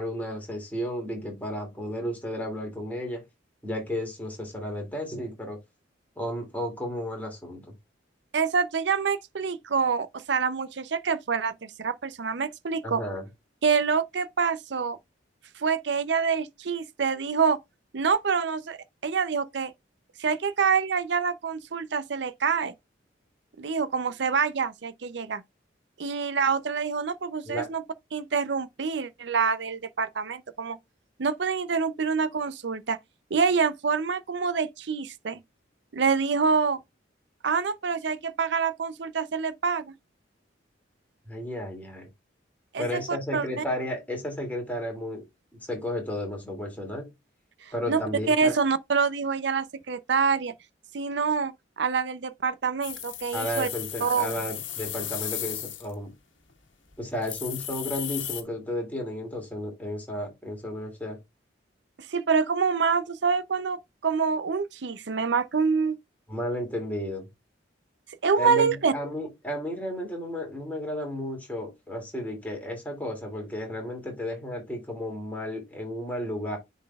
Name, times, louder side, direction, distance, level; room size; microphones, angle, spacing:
voice 1, 0.0-3.2 3.6-5.6 6.2-7.7 12.8-13.2 27.4-27.7 41.3-42.1 42.8-45.2 45.6-47.1 47.7-48.5 53.3-56.1 57.0-61.2 66.3-67.3 68.4-76.6, left 1 dB, 10° left, 2.4 m, -33 dB
voice 2, 8.3-13.0 13.6-15.0 15.6-17.6 17.9-18.8 19.0-19.7 20.2-22.7 23.6-25.4 26.0-27.8 28.1-30.8 31.2-33.0 33.3-35.4 35.9-36.8 37.4-39.9 42.7-43.6 47.9-50.5 50.9-53.7 54.0-54.4 62.1-66.0 68.2-68.9, right 5 dB, 65° right, 0.5 m, -26 dB
sound 1, 52.8-55.9 56.5-56.6 56.9-57.0 57.2-58.4, left 11 dB, 85° left, 1.3 m, -35 dB
10.0 x 4.1 x 2.3 m
head